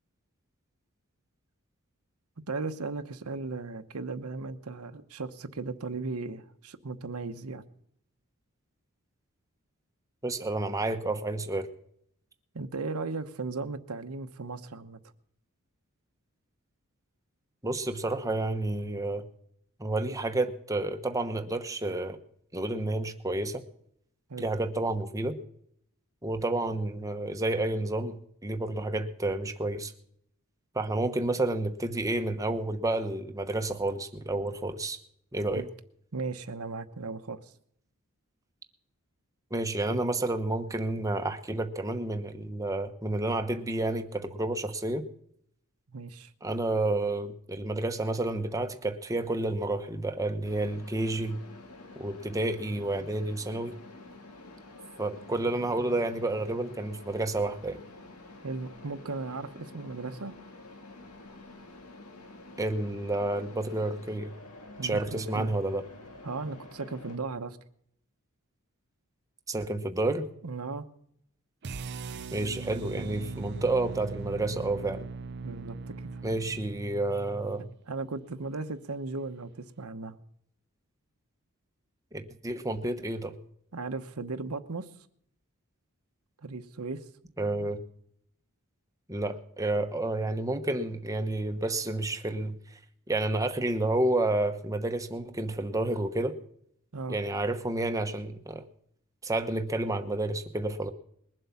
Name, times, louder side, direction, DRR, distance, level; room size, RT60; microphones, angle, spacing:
voice 1, 2.5-7.6 12.5-15.0 24.3-24.5 35.5-35.6 36.1-37.5 45.9-46.3 58.4-60.3 64.8-65.5 66.2-67.6 70.4-70.9 75.4-76.2 77.9-80.2 83.7-84.9 86.4-87.0 96.9-97.2, right 3 dB, 85° right, 8 dB, 1.0 m, -36 dB
voice 2, 10.2-11.7 17.6-19.2 19.8-22.2 22.5-23.6 24.4-25.4 26.2-29.9 30.7-35.0 35.3-35.7 39.5-45.1 46.4-51.4 52.0-53.8 55.0-57.8 62.6-64.3 64.8-65.8 69.5-70.3 72.3-75.1 76.2-77.6 82.1-83.3 87.4-87.8 89.1-92.6 93.1-96.4 97.1-98.6 99.2-100.9, right 2 dB, 15° right, 7 dB, 1.0 m, -30 dB
Mechanisms, 50.4-67.2, left 2 dB, 90° left, 1.9 m, -49 dB
sound 1, 71.6-77.8, right 4 dB, 50° right, 0.5 m, -40 dB
21.0 x 7.7 x 7.1 m, 0.70 s
head